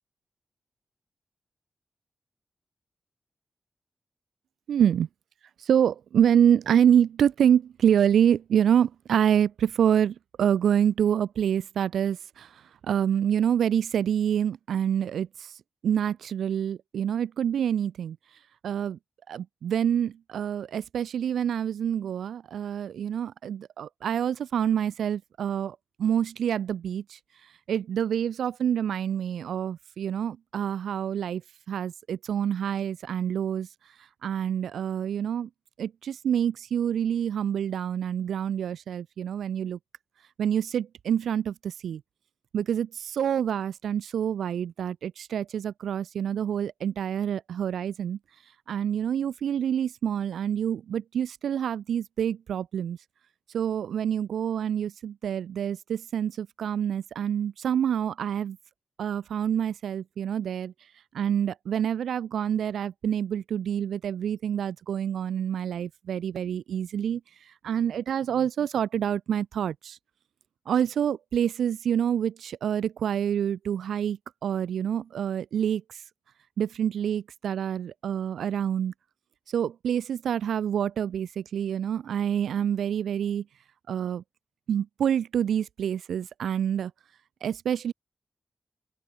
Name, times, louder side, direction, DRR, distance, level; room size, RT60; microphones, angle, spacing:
voice 1, 4.7-5.1 5.6-15.6 15.8-18.2 18.6-19.0 19.3-27.2 27.7-31.4 31.7-33.7 34.2-35.5 35.8-39.8 40.4-42.0 42.5-48.2 48.7-53.0 53.5-58.6 59.0-60.7 61.1-70.0 70.7-76.0 76.6-78.9 79.5-83.4 83.9-84.2 84.7-86.9 87.4-87.9, right 9 dB, 85° right, 2.4 m, -27 dB
open air
supercardioid pair, 40°, 0 cm